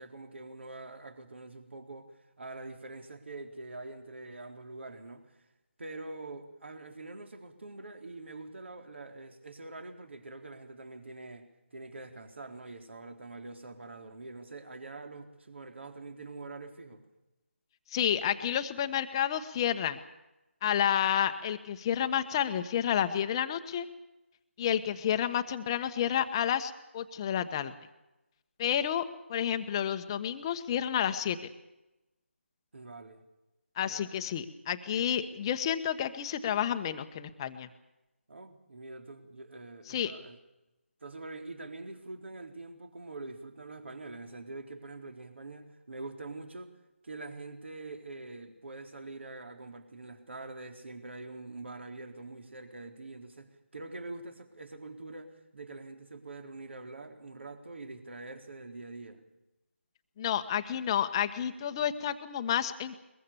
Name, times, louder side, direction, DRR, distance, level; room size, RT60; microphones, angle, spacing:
voice 1, 0.0-5.3 5.8-17.0 32.7-33.2 33.8-34.1 38.3-40.4 41.0-46.8 47.0-59.3, right 2 dB, 60° right, 6 dB, 3.8 m, -45 dB
voice 2, 17.9-20.0 20.6-23.9 24.6-27.7 28.6-29.0 29.3-31.5 33.8-37.7 39.9-40.1 60.2-63.0, left 9 dB, 20° left, 9 dB, 1.2 m, -30 dB
22.5 x 22.0 x 7.1 m, 0.95 s
figure-of-eight pair, 160°, 7 cm